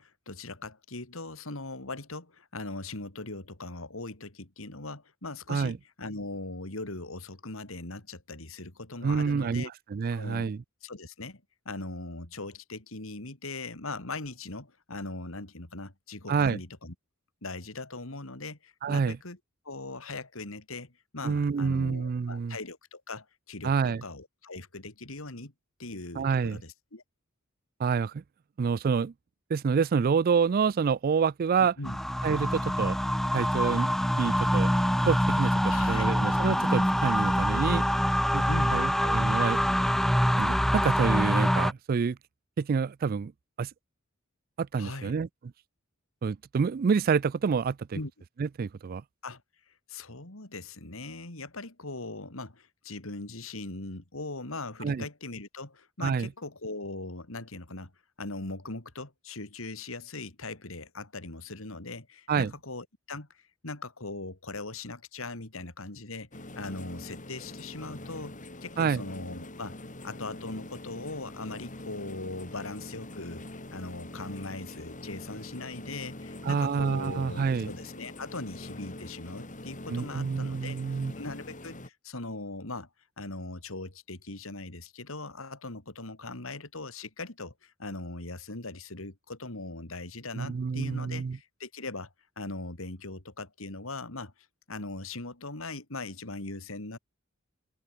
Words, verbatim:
どちらかっていうと、その、割と、あの、仕事量とかが多い時っていうのは、まあ、少し、はい。あの、夜遅くまでなっちゃったりすることもあるうん、ありので、ますよね、あのはい。そうですね、あの、長期的に見て、まあ、毎日の、あの、なんていうのかな、自己はい。管理とかも大事だと思うので、なるはい。べく、こう、早く寝て、まあ、うんうんうあの、ま、んうん。体力とか気力はい。とかを回復できるようにっていうところはい。ですね。はい、わかりあの、その、ですので、その労働のその大枠はうんうん。入るとちょっと体調にちょっと長期的にはちょっと支障が出るので、それはちょっと管理のために、ま、うん。はい、あの、はい、あの、なんかそういうなんか、そういう経験が多分あすあったんですはい。よね。うん。そういうちょっとむ無理されたこともあったというこうん。とですね、ということは。あ、そうですね。やっぱりこう、ま、自分自身を、まあ、振はい。り返ってみると、ま、はい。結構こう、なんていうのかな、あの、黙々と集中しやすいタイプであったりもするので、はい。なんかこう、一旦、なんかこう、これをしなくちゃみたいな感じで、あの、設定してしまうと、結構はい。その、ま、後々のことをあまりこう、バランスよく、あの、考えず、計算しないで、なんかこああ、う、はい。そうですね、後に響いてしまうっていうこうーとがあったので、ん。なるべくその、ま、あの、長期的じゃないですけど、後のことも考えると、しっかりと、あの、休んだりすることも大事だうーなっていうので、ん。できれば、あの、勉強とかっていうのは、ま、あの、仕事が、いま、一番優先な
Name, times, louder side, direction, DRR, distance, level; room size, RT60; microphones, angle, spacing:
voice 1, 0.0-9.7 10.1-10.5 10.8-16.9 17.4-19.4 19.6-25.5 25.8-27.0 31.6-32.0 35.7-36.2 38.5-38.8 44.8-45.1 47.9-48.1 49.2-49.4 49.7-57.9 58.2-68.3 68.6-69.8 70.0-82.9 83.2-94.3 94.7-97.0, left 2 dB, 70° left, 3.1 m, -40 dB
voice 2, 9.0-10.6 16.3-16.6 18.8-19.2 21.2-22.6 23.6-24.0 26.2-26.6 27.8-28.2 28.6-29.1 29.5-31.7 32.2-33.0 33.3-33.9 34.2-34.7 35.1-37.8 38.3-38.4 38.7-39.6 40.4-42.2 42.6-43.3 43.6-43.7 44.6-45.3 46.2-48.0 48.4-49.0 54.8-55.0 56.0-56.3 62.3-62.5 68.8-69.0 76.4-77.7 79.9-81.1 90.4-91.4, right 5 dB, 45° right, 0.4 m, -27 dB
depths-of-hell, 31.8-41.7, equal, ahead, 0.8 m, -25 dB
sound 1, 66.3-81.9, left 1 dB, 40° left, 4.6 m, -44 dB
open air
head